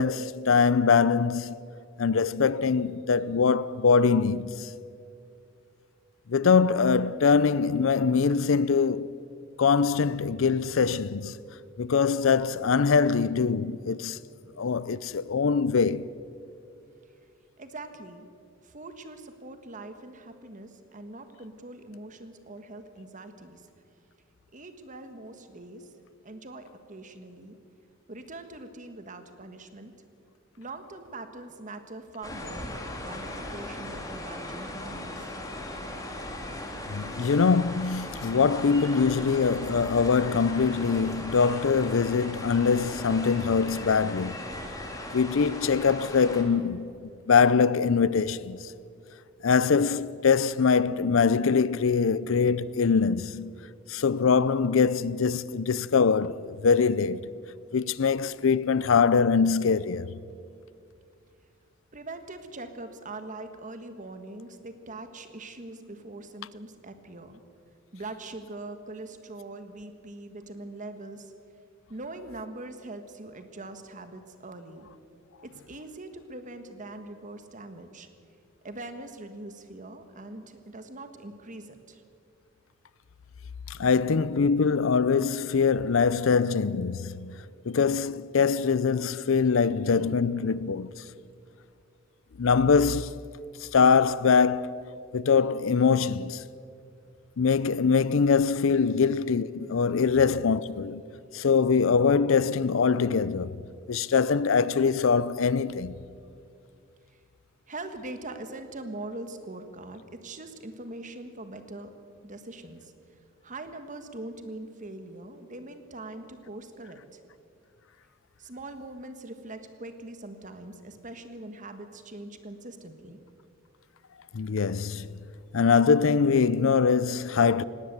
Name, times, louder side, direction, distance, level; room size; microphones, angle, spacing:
voice 1, 0.0-1.5 2.0-4.7 6.3-9.2 9.6-11.4 11.8-14.2 14.6-16.0 36.9-44.4 45.1-48.7 49.4-53.5 53.9-57.3 57.7-60.2 83.7-91.0 92.4-93.2 93.6-96.4 97.4-101.0 101.3-103.6 103.9-106.0 124.3-125.1 125.5-127.6, left 5 dB, 70° left, 0.5 m, -23 dB
voice 2, 17.6-18.3 18.6-23.6 24.5-25.9 26.2-27.6 28.1-29.9 30.6-32.7 33.0-35.3 61.9-67.4 67.9-71.3 71.9-74.9 75.4-78.1 78.6-82.0 107.1-107.2 107.7-111.9 112.2-112.9 113.4-117.2 118.4-123.2, right 2 dB, 40° right, 1.6 m, -42 dB
sound 1, 32.2-46.4, left 1 dB, 15° left, 2.5 m, -38 dB
18.5 x 17.5 x 8.1 m
head